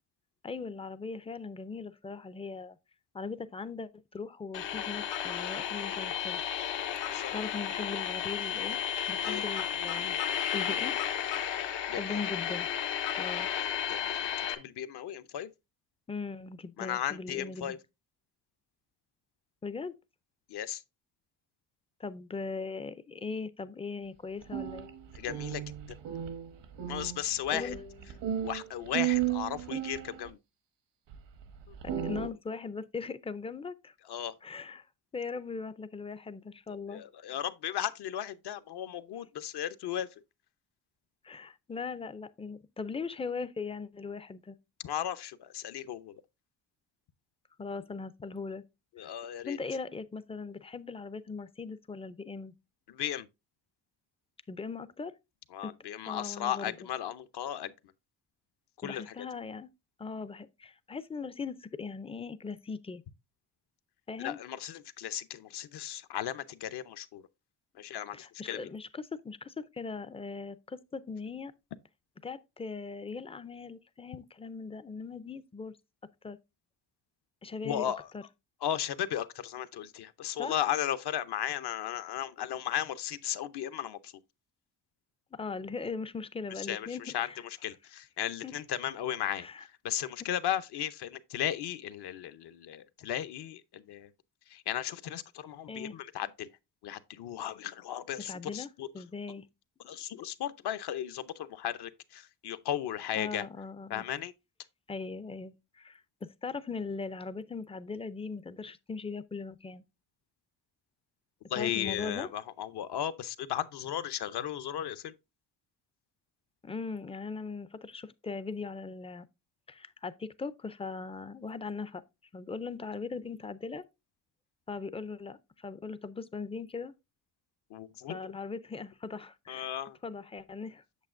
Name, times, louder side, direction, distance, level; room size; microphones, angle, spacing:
voice 1, 0.4-2.8 3.1-6.4 6.9-8.8 9.1-10.2 10.5-11.0 11.9-12.7 13.2-13.5 16.1-17.8 19.6-19.9 22.0-24.9 27.5-27.8 31.8-33.9 34.4-34.9 35.1-37.0 41.2-44.6 47.6-48.6 49.4-52.5 54.5-55.1 55.6-55.7 56.0-56.7 58.8-59.7 60.0-63.0 64.1-64.4 68.1-71.5 72.2-75.7 76.2-76.4 77.4-78.2 80.4-80.5 85.3-87.4 88.4-88.5 89.4-89.6 95.7-96.0 98.3-98.7 98.9-99.5 103.2-104.0 104.9-109.8 111.6-112.3 116.6-119.3 119.7-122.0 122.3-123.8 124.7-126.9 128.1-129.7 130.0-130.8, left 4 dB, 15° left, 0.4 m, -39 dB
sound 1, 4.5-14.5, left 9 dB, 85° left, 1.0 m, -33 dB
voice 2, 11.9-12.2 13.5-15.5 16.8-17.8 20.5-20.8 25.1-25.7 26.9-27.8 28.4-30.4 31.7-31.8 34.0-34.3 36.7-40.2 44.8-46.2 48.9-49.6 52.9-53.3 55.5-57.7 58.8-59.3 64.2-67.2 67.7-68.6 77.6-78.1 78.6-84.2 86.6-94.1 94.5-96.5 96.8-99.0 99.8-103.5 103.9-104.3 111.5-115.2 127.7-128.3 129.5-130.0, left 10 dB, 65° left, 0.7 m, -36 dB
sound 2, 24.4-30.3 31.1-31.2 31.6-32.3, right 11 dB, 80° right, 1.1 m, -34 dB
8.3 x 6.8 x 2.5 m
cardioid pair, 105°, 43 cm